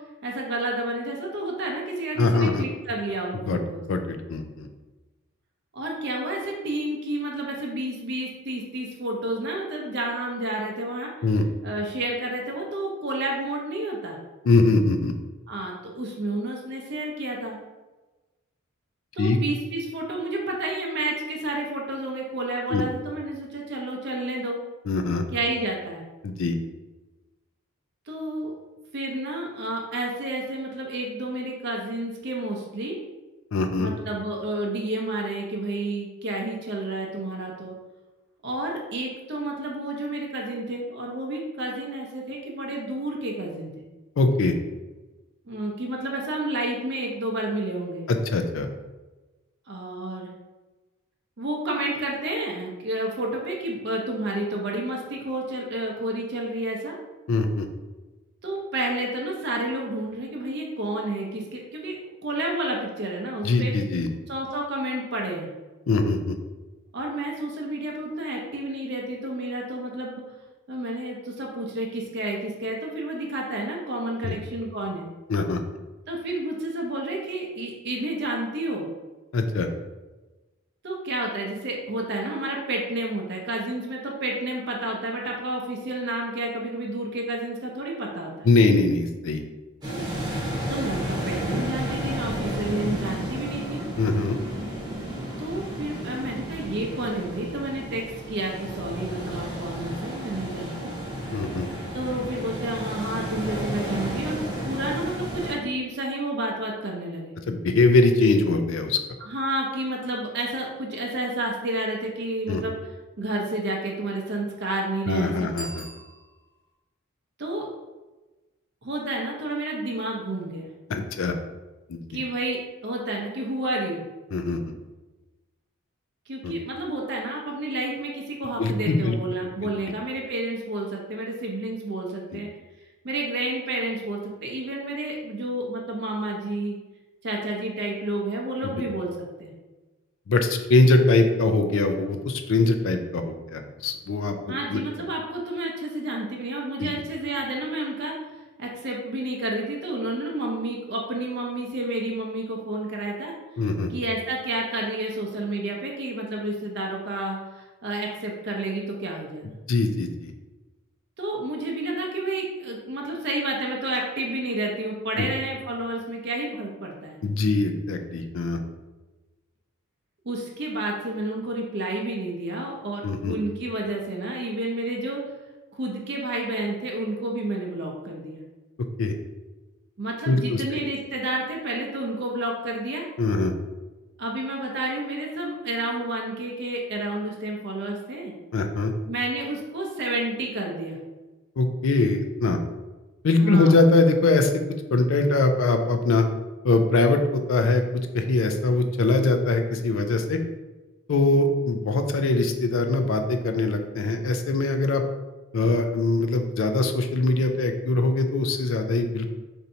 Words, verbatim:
ऐसा गला दबाने जैसा तो होता है ना, किसी का हाँ, किसी हाँ, ने हाँ। क्लिक कर लिया हो गॉट फ़ोटो। Got it. हुँ, हुँ। और क्या हुआ, ऐसे टीम की मतलब ऐसे बीस बीस तीस तीस फ़ोटोज़ ना, मतलब जहाँ हम जा रहे थे वहाँ हुँ। अ, शेयर कर रहे थे वो, तो कोलैब मोड नहीं होता? हुँ, हुँ, हुँ, हुँ। हाँ, तो उसमें उन्होंने शेयर किया था। तो ठीक। बीस बीस फ़ोटो मुझे पता ही है मैच के सारे फ़ोटोज़ होंगे, कोलैब हुँ। वाला था, तो मैंने सोचा चलो चलने दो, हाँ, हाँ। क्या ही जाता है। जी। तो फिर ना अ, ऐसे-ऐसे मतलब एक दो मेरे कज़िन्स के मोस्टली हाँ, हाँ। मतलब अ, डीएम आ रहे हैं कि भाई क्या ही चल रहा है तुम्हारा तो। और एक तो मतलब वो जो मेरे कज़िन थे, और वो भी कज़िन ऐसे थे कि बड़े दूर के कज़िन थे। ओके। अ, कि मतलब ऐसा हम लाइफ़ में एक दो बार मिले होंगे। अच्छा, अच्छा। और वो कमेंट करते हैं कि फ़ोटो पे कि ब तुम्हारी तो बड़ी मस्तीखोर चल अ, खोरी चल रही है ऐसा। हुँ, हुँ। तो पहले तो ना सारे लोग ढूँढ रहे हैं कि भाई ये कौन है? किसके, क्योंकि कोलैब वाला पिक्चर है ना, जी, उसपे जी, जी। सौ सौ कमेंट पड़े हैं। हुँ, हुँ, हुँ। और मैं सोशल मीडिया पे उतना एक्टिव नहीं रहती, तो मेरा तो मतलब अ, मैंने तो सब पूछ रहे हैं किसका है, किसका है? तो फिर वो दिखाता है ना कॉमन जी। कनेक्शन कौन है। हाँ, हाँ, हाँ। तो फिर मुझसे सब बोल रहे हैं कि इ इन्हें जानती हो? अच्छा। तो क्या होता है, जैसे होता है ना हमारा पेट नेम होता है, कज़िन्स में तो पेट नेम पता होता है, बट आपका ऑफ़िशियल नाम क्या है कभी-कभी दूर के कज़िन्स का थोड़ी पता होता है। नहीं, नहीं, नहीं, सही। तो मैं तो पेट नेम जानती थी, मैं ऑफ़िशियल नेम जानती भी नहीं थी। हाँ, हाँ। तो फिर अ, मैंने कहा ये कौन है भई? तो मैंने टेक्स्ट किया कि सॉरी मतलब आपको आगे से मैं नहीं जानती। हुँ, हुँ। तो फिर बोलते हैं हाँ, हाँ, तुम जैसे मैं जानती हूँ। पूरा ना मतलब कुछ अजीब-सा ही वो बात-वात करने लगे। अच्छा, बिहेवियर ही चेंज हो गया उसका। हाँ, कि मतलब ऐसा कुछ ऐसा एहसास दिला रहे थे कि हुँ। मतलब घर से जाके तुम्हारे संस्कार नहीं रहे, हाँ, ऐसा हाँ, हाँ, कुछ। हाँ। तो होता है ना, थोड़ा मेरा दिमाग घूम गया अच्छा। जी। कि भाई होता है ना कि हू आर यू? हुँ, हुँ, हुँ, हुँ। क्योंकि मतलब होता है ना, आप अपनी लाइफ में किसी को हक बिल्कुल, देते हो बिल्कुल, बोलना बोलने बिल्कुल। का। मेरे पेरेंट्स बोल सकते हैं, मेरे सिबलिंग्स बोल सकते हैं, मेरे ग्रैंड पेरेंट्स बोल सकते हैं, इवन मेरे जो मतलब मामा जी, चाचा जी टाइप लोग हैं, वो लोग भी बिल्कुल। बोल सकते हैं। बट स्ट्रेंजर टाइप का हो गया वो, वो तो स्ट्रेंजर टाइप का हो गया। उस वो आपको हाँ जी, मतलब आपको तो मैं अच्छे से जानती भी नहीं, और मुझे जी। अच्छे से याद है ना, मैं उनका एक्सेप्ट भी नहीं कर रही थी, तो उन्होंने ना मम्मी को, अपनी मम्मी से मेरी मम्मी को फ़ोन कराया था हुँ, हुँ। कि ऐसा क्या कर रही है सोशल मीडिया पे कि मतलब रिश्तेदारों का अ, एक्सेप्ट कर लेगी तो क्या हो जाएगा। जी, जी, जी। तो मुझे भी लगा कि भाई अ, मतलब सही बात है, मैं तो एक्टिव भी नहीं रहती हूँ, हुँ। पड़े रहें फॉलोअर्स में क्या ही फ़र्क पड़ता है। जी, एग्ज़ैक्टली हाँ। उसके बाद से मैंने उनको रिप्लाई भी नहीं दिया, और हुँ, हुँ। उनकी वजह से ना इवन मेरे जो खुद के भाई-बहन थे उनको भी मैंने ब्लॉक कर दिया। ओके, मतलब बिल्कुल जितने सही। रिश्तेदार थे पहले तो उनको ब्लॉक कर दिया। हाँ, हाँ। अभी मैं बता रही हूँ, मेरे सब अराउंड वन के के अराउंड उस टाइम फॉलोअर्स थे। हाँ, हाँ। मैंने उसको सेवेंटी कर दिया। ओके, इतना। बिल्कुल हो हाँ, जाता है। देखो ऐसे कुछ कंटेंट आप आप अपना प्राइवेट होता है, कुछ कहीं ऐसा वो चला जाता है किसी वजह से, तो बहुत सारे रिश्तेदार ना बातें करने लगते हैं। ऐसे में अगर आप अ, मतलब ज़्यादा सोशल मीडिया पे एक्टिव रहोगे तो उससे ज़्यादा ही बिल्कुल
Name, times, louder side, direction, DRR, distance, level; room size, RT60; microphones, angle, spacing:
voice 1, 0.2-3.8 5.7-11.3 11.6-14.2 15.5-17.6 19.1-24.6 25.3-26.0 28.1-28.5 28.9-33.0 33.8-37.7 38.4-43.9 45.5-48.1 49.7-50.3 51.4-57.0 58.4-63.7 64.3-65.5 66.9-70.2 70.7-75.1 76.1-78.9 80.8-88.5 90.7-93.8 95.4-98.0 98.3-100.9 101.9-104.4 104.6-107.3 109.3-112.8 113.2-115.5 117.4-117.7 118.8-120.7 122.1-124.0 126.3-132.5 133.0-136.8 137.2-139.5 144.5-148.1 148.6-153.4 153.9-159.5 161.2-167.2 170.3-175.2 175.7-178.4 180.0-183.1 184.2-188.3 189.1-191.0 193.4-193.7, right 1 dB, 50° right, 0 dB, 0.6 m, -30 dB
voice 2, 2.2-2.6 3.5-3.6 3.9-4.7 11.2-11.4 14.4-15.1 19.2-19.4 22.7-22.8 24.9-25.2 26.2-26.6 33.5-33.9 44.2-44.5 48.1-48.7 57.3-57.7 63.4-64.1 65.9-66.4 74.2-74.4 75.3-75.6 79.3-79.7 88.4-89.4 94.0-94.4 101.3-101.7 107.5-109.0 112.5-112.6 115.1-115.8 120.9-121.3 121.9-122.0 124.3-124.7 126.4-126.5 128.6-129.2 129.6-129.7 132.3-132.4 138.6-138.7 140.3-144.3 144.7-144.8 146.8-146.9 153.6-153.9 159.7-160.3 165.2-165.3 167.2-168.6 173.0-173.4 179.0-179.1 180.3-180.8 183.2-183.5 188.5-188.9 191.6-192.6 193.2-194.5 194.9-196.3 196.6-197.8 198.1-200.4 201.1-205.0 205.5-209.3, left 3 dB, 65° left, 7 dB, 0.4 m, -22 dB
sound 1, 89.8-105.5, equal, 20° right, 0.9 m, -32 dB
Bicycle bell, 115.5-116.7, right 1 dB, 20° left, 0.8 m, -41 dB
4.3 x 2.6 x 2.7 m, 1.2 s
head